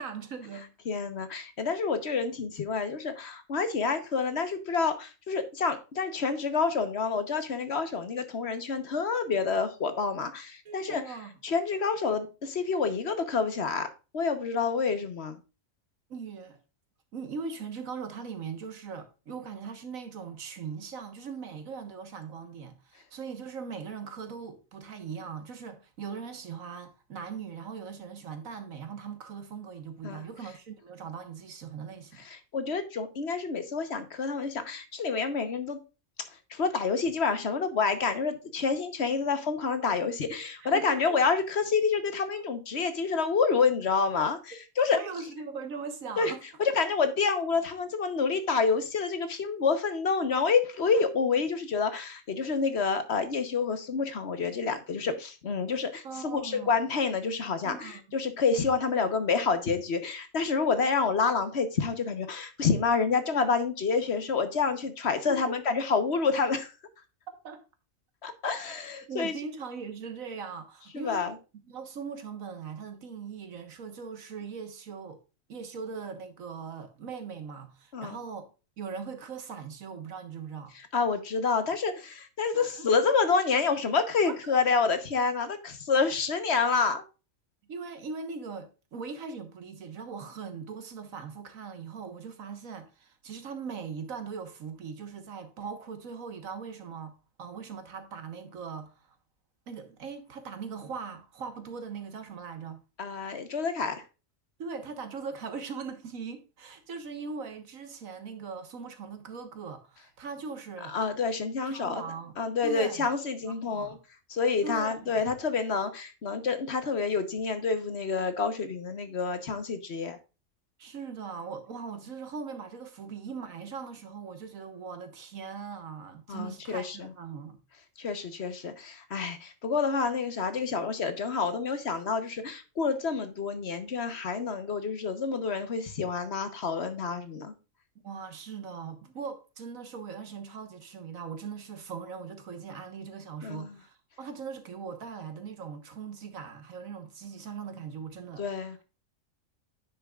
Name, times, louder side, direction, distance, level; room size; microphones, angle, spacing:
voice 1, 0.0-0.7 10.6-11.4 16.1-16.6 17.1-32.2 40.4-41.2 44.9-46.4 56.0-56.8 57.6-58.0 58.8-59.1 65.3-65.6 67.4-67.6 69.1-71.3 71.7-75.2 75.5-78.4 78.8-80.7 82.5-82.9 84.2-84.4 87.7-97.1 97.4-99.1 99.7-102.8 104.6-110.9 111.7-112.3 112.6-113.1 113.4-114.0 114.6-115.2 120.8-127.6 138.0-148.4, right 5 dB, 85° right, 1.7 m, -40 dB
voice 2, 0.9-11.0 11.4-13.9 14.1-15.4 30.0-30.2 32.2-35.8 36.5-45.0 46.2-46.3 46.6-66.7 68.2-69.4 70.9-71.3 77.9-78.2 80.7-87.0 103.0-104.0 110.9-112.0 112.4-114.0 114.3-120.2 126.3-127.1 128.0-137.5 143.4-143.7 148.4-148.8, left 5 dB, 55° left, 1.3 m, -28 dB
9.5 x 6.8 x 2.4 m
omnidirectional pair, 1.4 m